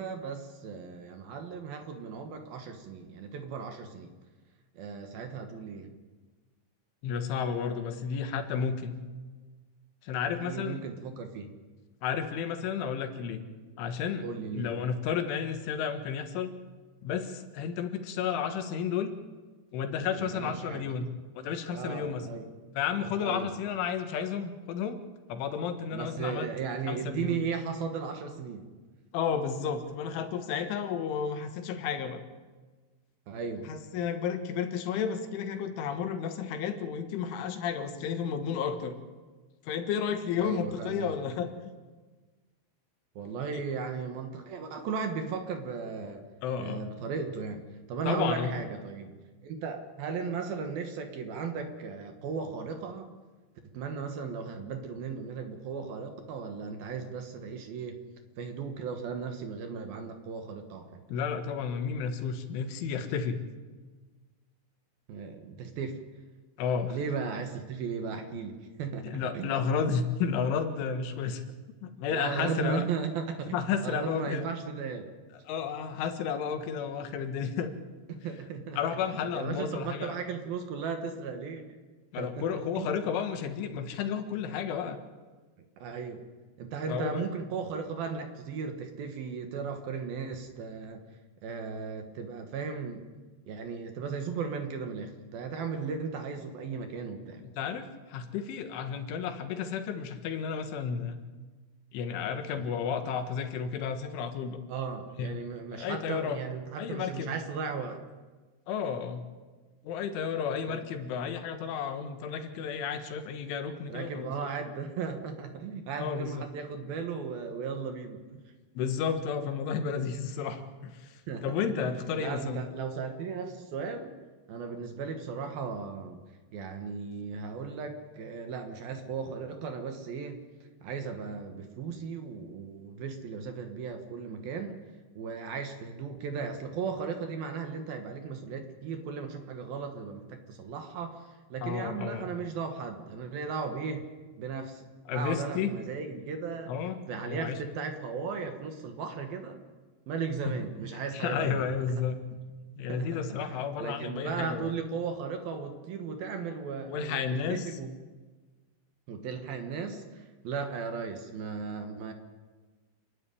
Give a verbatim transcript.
بس يا معلم هاخد من عمرك عشر سنين، يعني تكبر عشر سنين. آه، ساعتها هتقول لي ايه؟ هي صعبة برضه، بس دي حتى ممكن. عشان عارف دي مثلا، ممكن تفكر فيها. عارف ليه مثلا؟ اقول لك ليه. عشان قول لي ليه. لو هنفترض ان السيناريو ده ممكن يحصل، بس انت ممكن تشتغل عشر سنين دول وما تدخلش ما مثلا تعملش عشرة حاجه. مليون وما تعملش خمسة مليون اه، مثلا. ايوه. فيا عم خد ال عشر ايوه، سنين، انا عايز مش عايزهم خدهم، ابقى ضمنت ان انا بس مثلا عملت يعني خمسة اديني مليون. ايه حصاد العشر سنين. اه بالظبط، فانا خدته في ساعتها وما حسيتش بحاجه بقى. ايوه. حاسس انك بر- كبرت شويه، بس كده كده كنت همر بنفس الحاجات ويمكن ما احققش حاجه، بس خليني في المضمون اكتر. فانت ايه رايك، الاجابه ايوه، فاهم منطقيه قصدك. ولا؟ والله يعني منطقية بقى، كل واحد بيفكر ب... اه آه، اه بطريقته يعني. طب انا هقول لك طبعا. حاجة. طيب انت هل إن مثلا نفسك يبقى عندك آه، قوة خارقة؟ تتمنى مثلا لو هتبدل أمنية من أمنيتك بقوة خارقة، ولا انت عايز بس تعيش ايه في هدوء كده وسلام نفسي من غير ما يبقى عندك قوة خارقة او حاجة؟ لا لا طبعا، مين ما نفسوش نفسي يختفي. آه، تختفي. اه. ليه بقى عايز تختفي؟ ليه بقى؟ احكي لي. لا الاغراض الاغراض مش كويسه. الأغراض ما هسرق. هسرق أغراض بقى ما وكده. ينفعش تتقال. اه هسرق بقى وكده واخر الدنيا. اروح بقى محل يا باشا، الماظ طب ولا ما انت حاجه. معاك الفلوس كلها تسرق ليه؟ ما لو كوره قوه خارقه بقى مش هيديني، ما فيش حد بياخد كل حاجه بقى. ايوه. انت انت فهو ممكن قوة خارقة بقى انك تطير، تختفي، تقرا افكار الناس، ت... آه... تبقى فاهم، يعني تبقى زي سوبرمان كده من الاخر، ت- تعمل اللي انت عايزه في اي مكان وبتاع. انت عارف هختفي عشان كمان لو حبيت اسافر مش هحتاج ان انا مثلا يعني اركب واقطع تذاكر وكده، اسافر على طول بقى. اه، يعني م- مش اي حتى طياره، يعني انت حتى اي مش مش مركب. عايز تضيع وقت. اه، واي طياره، اي طب مركب، اي حاجه طالعه، وانت راكب كده ايه، قاعد شويه في اي جا ركن كده راكب، وخلاص. اه قاعد. قاعد اه من غير ما بالظبط. حد ياخد باله و... ويلا بينا. بالظبط اه، فالموضوع يبقى لذيذ الصراحه. طب وانت هتختار ايه لا مثلا؟ انت لو سألتني نفس السؤال، انا بالنسبه لي بصراحه يعني هقول لك آه، لا مش عايز قوه خارقه. انا بس ايه، عايز ابقى بفلوسي وفيستي اللي بسافر بيها في كل مكان، وعايش في هدوء كده. اصل قوه خارقه دي معناها ان انت هيبقى عليك مسؤوليات كتير، كل ما تشوف حاجه غلط هتبقى محتاج تصلحها. لكن يا اه عم لا، اه. انا ماليش دعوه بحد، انا ليا دعوه بايه؟ بنفسي. اقعد انا افيستي. بمزاجي كده اه في على اليخت وعايش. بتاعي في هواي في نص البحر كده، ملك زمان، مش عايز حاجه ايوه ايوه تانية. بالظبط. هي لذيذه الصراحه، اه فرق عنك لكن باي بقى حاجه هتقول بقى. لي قوة خارقة وتطير وتعمل و... والحق وتختفي الناس. و... وتلحق الناس؟ لا يا ريس، ما ما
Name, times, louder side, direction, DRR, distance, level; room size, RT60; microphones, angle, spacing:
voice 1, 0.0-4.1 4.7-5.9 10.4-11.5 14.2-14.7 20.2-21.1 21.6-22.5 23.2-23.5 25.9-28.7 33.3-33.7 40.4-41.1 43.2-46.2 46.6-47.6 47.9-49.2 49.4-53.1 53.7-58.0 58.4-61.0 65.1-66.0 66.9-69.5 72.1-75.1 78.1-78.8 79.1-81.8 82.2-82.9 85.8-86.2 86.6-91.0 91.4-93.0 93.5-97.4 104.7-108.0 110.7-110.8 113.9-118.4 121.3-121.5 121.8-121.9 122.2-124.1 124.5-126.2 126.5-130.4 130.8-134.8 135.2-144.0 144.4-146.7 147.1-149.6 150.1-151.6 152.9-157.9 159.1-162.1, right 5 dB, 65° right, 6 dB, 2.7 m, -36 dB
voice 2, 7.0-9.0 10.0-10.8 12.0-13.4 13.8-14.2 14.5-16.5 17.0-19.1 19.7-22.3 22.8-25.0 25.3-26.5 26.9-27.4 29.1-32.2 33.7-39.0 39.7-41.5 43.5-43.6 46.4-46.8 48.1-48.6 61.1-63.4 66.6-67.0 69.0-71.4 71.8-72.8 73.5-74.5 75.5-77.8 78.8-80.2 82.1-85.0 86.9-87.2 97.6-101.2 101.9-104.6 105.2-105.3 105.7-106.4 106.8-107.4 108.7-109.2 109.8-114.3 116.0-116.4 118.8-122.6 141.6-142.3 145.1-145.8 146.7-147.6 150.4-150.7 151.1-152.2 152.8-154.7 156.9-157.8, left 7 dB, 85° left, 7 dB, 4.0 m, -32 dB
28.5 x 11.0 x 9.9 m, 1.3 s
omnidirectional pair, 5.4 m